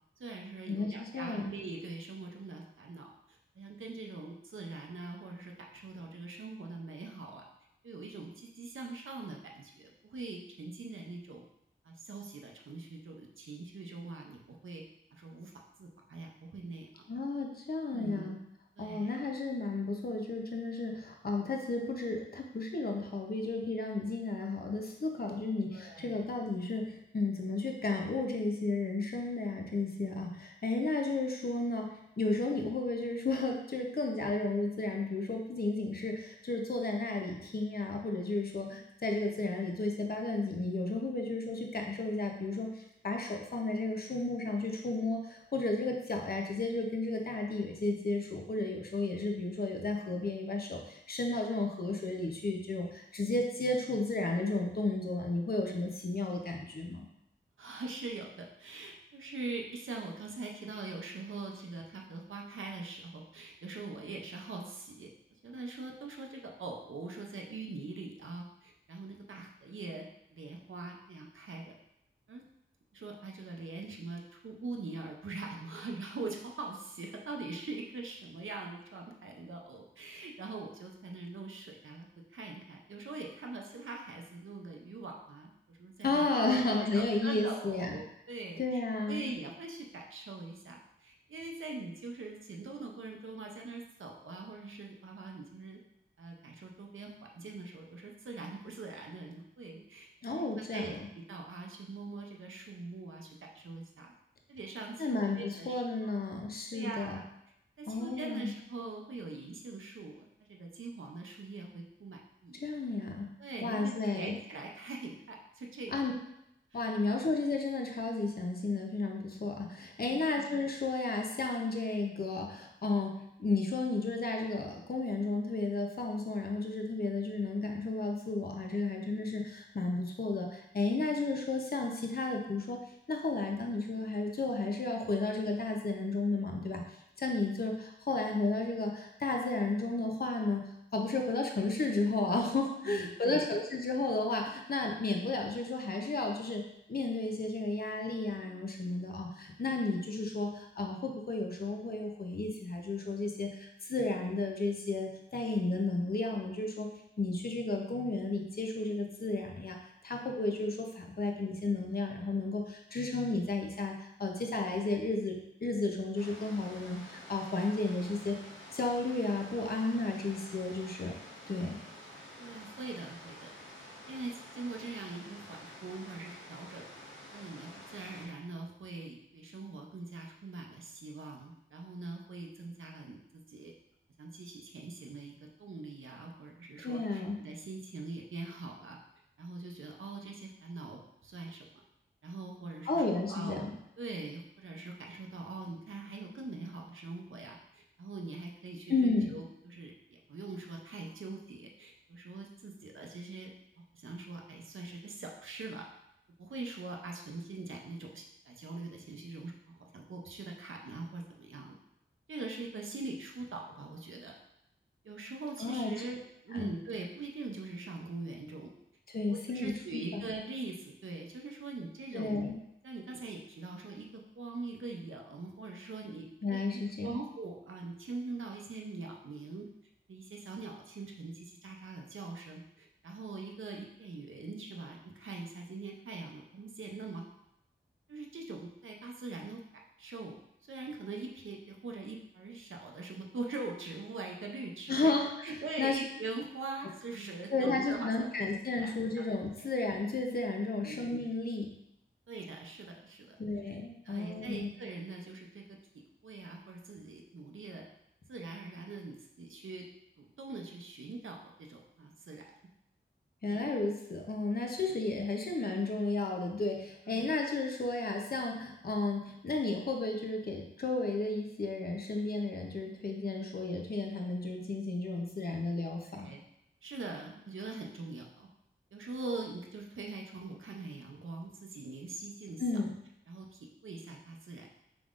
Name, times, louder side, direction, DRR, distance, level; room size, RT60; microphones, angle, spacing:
voice 1, 0.2-7.4 7.8-11.4 11.8-14.8 15.1-15.5 15.8-16.9 17.9-18.3 18.8-19.1 25.7-26.2 57.6-65.1 65.4-71.7 72.3-72.4 72.9-88.8 89.1-95.8 96.2-104.1 104.5-105.7 106.0-106.2 106.7-107.2 107.8-112.6 113.4-116.0 116.7-116.9 120.0-120.2 142.8-143.4 172.4-173.5 174.1-176.9 177.3-183.7 184.2-185.3 185.6-189.0 189.4-191.7 192.2-203.5 203.9-205.9 206.4-211.7 212.3-214.3 215.0-216.2 216.4-218.7 219.3-222.4 222.8-229.7 230.1-237.3 238.1-240.4 240.7-245.1 245.4-249.2 249.6-249.7 250.8-251.0 252.3-253.4 253.7-253.8 254.0-257.8 258.3-259.9 260.2-262.4 263.5-263.7 264.8-264.9 267.1-267.3 276.0-276.4 276.8-278.5 278.9-282.6 283.3-284.7, right 3 dB, 90° right, 1 dB, 0.6 m, -43 dB
voice 2, 0.7-1.5 17.1-18.4 18.8-57.1 86.0-87.9 88.6-89.3 100.2-100.9 105.0-107.2 107.9-108.5 112.6-113.3 113.6-114.4 115.9-116.1 116.7-123.1 123.4-132.8 133.1-140.6 140.9-146.6 146.9-156.9 157.2-159.8 160.0-168.4 168.7-171.1 171.5-171.8 186.8-187.4 192.9-193.7 198.9-199.3 215.6-215.9 216.5-216.7 219.1-220.2 222.1-222.5 226.4-227.2 244.9-245.3 245.8-246.0 247.5-251.7 253.4-254.7 263.4-276.3 282.6-282.9, left 3 dB, 50° left, 2 dB, 0.7 m, -33 dB
sound 1, 166.1-178.3, left 1 dB, 80° left, 0.9 m, -50 dB
5.0 x 3.6 x 2.4 m, 0.79 s
cardioid pair, 40°, 20 cm